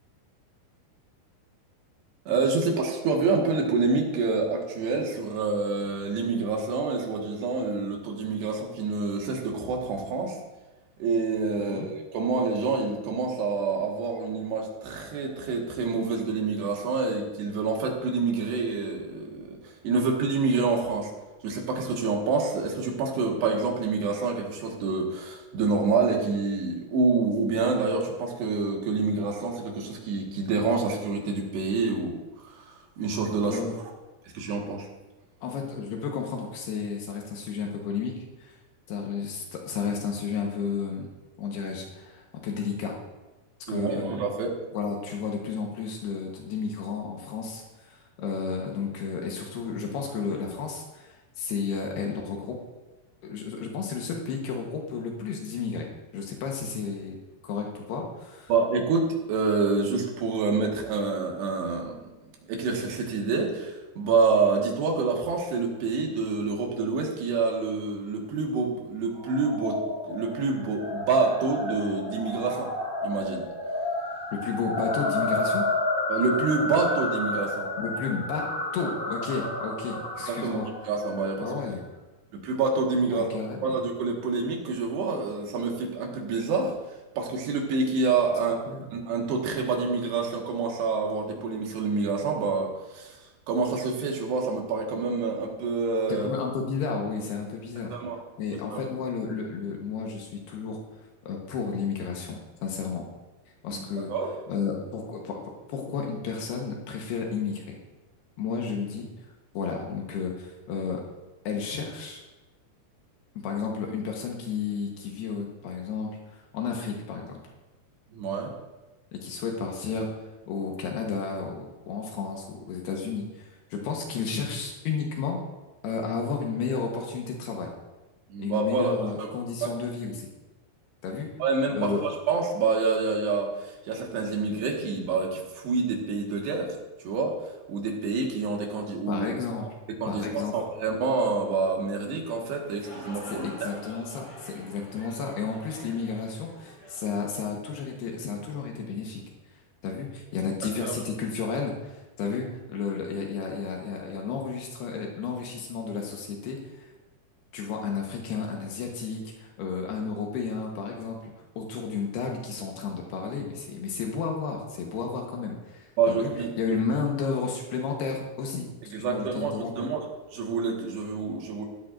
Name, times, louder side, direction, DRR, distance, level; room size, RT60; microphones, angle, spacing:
voice 1, 2.3-10.4 11.0-19.6 19.8-21.1 21.4-33.9 34.3-34.9 43.7-44.5 58.5-62.0 62.5-69.8 70.1-72.7 73.0-73.4 76.1-77.7 80.3-81.5 82.3-86.7 87.2-88.6 88.9-93.2 93.5-96.3 97.9-98.2 98.5-98.9 103.7-104.3 118.1-118.5 128.3-129.3 129.6-129.7 131.4-136.8 137.0-137.4 137.7-139.3 140.0-143.7 150.8-150.9 166.0-166.8 168.9-170.1 170.3-171.7, right 4 dB, 85° right, 0 dB, 3.9 m, -27 dB
voice 2, 33.4-33.7 35.4-38.1 38.4-38.6 38.9-41.1 41.4-43.0 43.7-44.2 44.7-52.6 53.2-57.2 57.4-58.5 74.3-75.7 77.8-78.5 78.7-80.7 81.4-81.8 83.1-83.8 88.7-88.9 96.1-98.0 98.4-100.8 101.2-103.0 103.6-104.1 104.5-107.8 108.4-109.1 109.5-111.0 111.4-112.2 113.4-117.4 119.1-120.1 120.5-125.4 125.8-127.7 128.4-130.3 131.0-131.3 131.7-132.0 139.1-139.6 140.1-140.5 143.3-149.2 149.8-156.9 157.5-166.3 166.6-168.7 169.0-169.9, left 5 dB, 80° left, 0 dB, 3.2 m, -32 dB
sound 1, 69.1-81.6, left 2 dB, 35° left, 1.4 m, -31 dB
sound 2, 142.6-148.1, equal, 20° left, 4.7 m, -46 dB
16.0 x 13.0 x 2.6 m, 1.1 s
omnidirectional pair, 4.7 m